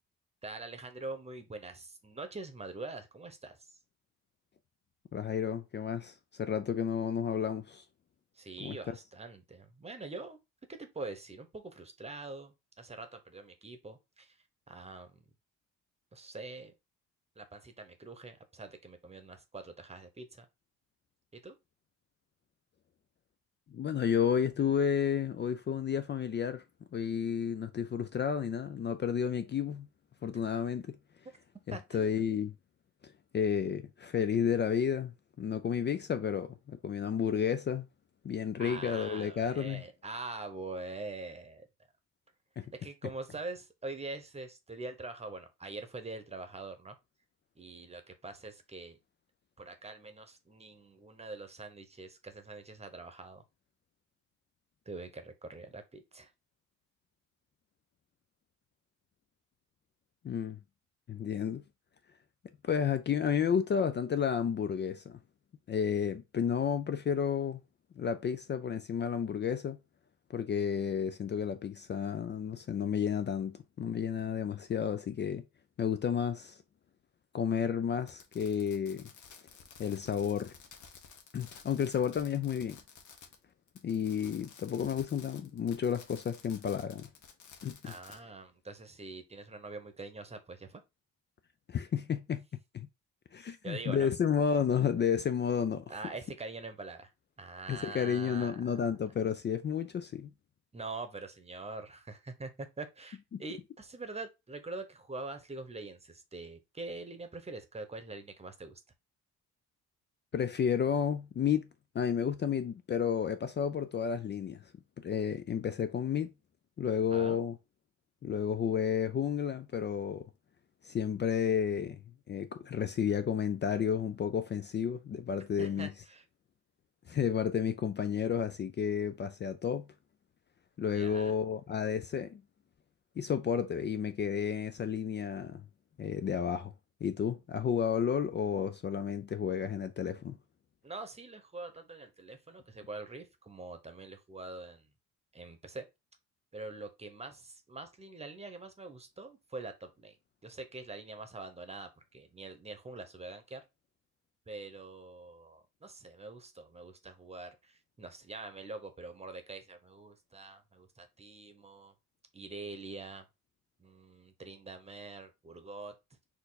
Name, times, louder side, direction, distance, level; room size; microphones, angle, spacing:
voice 1, 0.4-3.8 8.3-10.4 10.7-14.4 14.7-15.2 16.1-16.7 17.4-20.5 21.3-21.5 31.7-32.1 38.6-41.7 42.8-47.0 47.6-49.0 49.6-53.4 54.9-56.3 87.8-90.8 93.5-94.1 95.9-97.1 97.4-98.8 100.7-108.8 117.1-117.4 125.6-126.2 130.9-131.4 140.8-144.9 145.3-145.9 146.5-150.2 150.4-153.6 154.5-161.9 162.3-163.2 163.8-165.9, right 3 dB, 20° right, 0.9 m, -44 dB
voice 2, 5.1-7.8 8.6-8.9 23.7-26.6 26.9-29.9 30.2-31.0 31.7-32.5 33.0-37.9 38.2-39.8 42.6-42.7 60.2-60.6 61.1-61.6 62.6-65.2 65.7-67.6 68.0-69.8 70.3-75.4 75.8-76.6 77.3-79.1 79.8-80.5 81.3-82.8 83.8-87.1 87.6-87.9 91.7-92.4 92.7-92.9 93.3-95.8 97.7-100.3 103.3-103.4 110.3-111.7 111.9-114.6 115.0-116.3 116.8-117.6 118.2-120.3 120.8-122.0 122.3-125.9 127.1-129.9 130.8-132.4 133.2-135.6 136.0-136.7 137.0-140.4, left 7 dB, 35° left, 0.4 m, -31 dB
Fireworks, 78.0-83.4 83.7-88.2, left 6 dB, 70° left, 1.1 m, -54 dB
4.5 x 2.6 x 4.0 m
cardioid pair, 90°, 30 cm